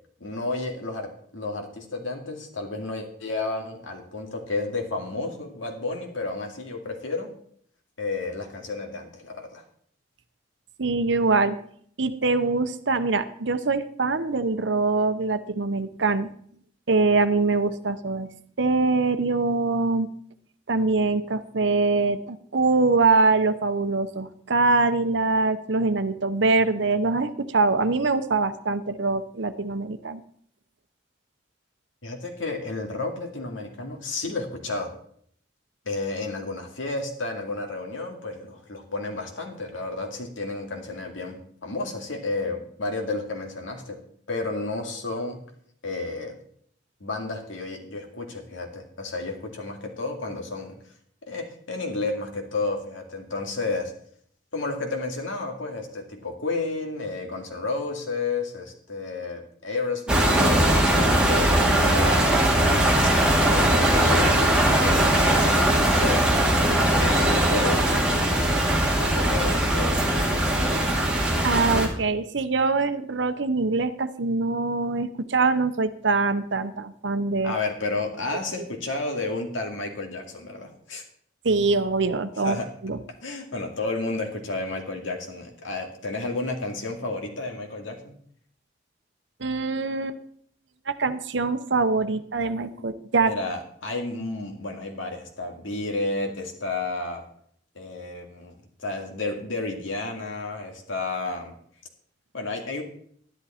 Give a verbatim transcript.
no, lle- los, ar- los artistas de antes tal vez no llegaban al punto que es de famoso Bad Bunny, pero aún así yo prefiero eh, las canciones de antes, la verdad. Sí, yo igual. ¿Y te gusta? Mira, yo soy fan del rock latinoamericano. Eh, a mí me gusta Soda Stereo, también Café Tacuba, Los Fabulosos Cadillacs, Los Enanitos Verdes. ¿Los has escuchado? A mí me gusta bastante el rock latinoamericano. Fíjate que el rock latinoamericano sí lo he escuchado. Eh, en alguna fiesta, en alguna reunión, pues los, los ponen bastante. La verdad sí tienen canciones bien famosas, sí, eh, varios de los que mencionaste, pero no son eh, bandas que yo, yo escuche, fíjate. O sea, yo escucho más que todo cuando son eh, en inglés, más que todo, fíjate. Entonces, como los que te mencionaba, pues este tipo Queen, eh, Guns N' Roses, este, Aerosmith. Ah, ok. Sí, yo el rock en inglés casi no he escuchado, no soy tan, tan, tan fan A de... ver, pero has escuchado de un tal Michael Jackson, ¿verdad? Sí, obvio, todo. Bueno, todo el mundo ha escuchado de Michael Jackson. Ah, ¿tenés alguna canción favorita de Michael Jackson? Mm, una canción favorita de Michael Jackson. Mira, hay, mm, bueno, hay varias. Está Beat It, está, eh, está Der- Deridiana, está... Bueno, hay, hay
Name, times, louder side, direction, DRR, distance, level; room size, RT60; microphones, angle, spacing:
voice 1, 0.2-7.3 8.0-9.6 32.0-34.9 35.9-44.0 44.3-45.4 45.8-46.4 47.0-50.8 51.2-53.9 54.5-61.6 61.9-62.3 63.4-70.5 77.4-81.0 82.4-82.7 83.2-88.1 93.2-97.2 97.8-101.5 102.3-102.8, left 3 dB, 85° left, 3 dB, 2.3 m, -32 dB
voice 2, 10.8-11.6 12.0-16.3 16.9-18.3 18.6-20.1 20.7-30.2 71.4-77.5 81.4-83.0 89.4-90.2 90.9-93.3, right 3 dB, 65° right, 11 dB, 0.8 m, -23 dB
sound 1, 60.1-71.9, right 1 dB, 5° right, 2.2 m, -20 dB
12.0 x 11.0 x 4.3 m, 0.62 s
head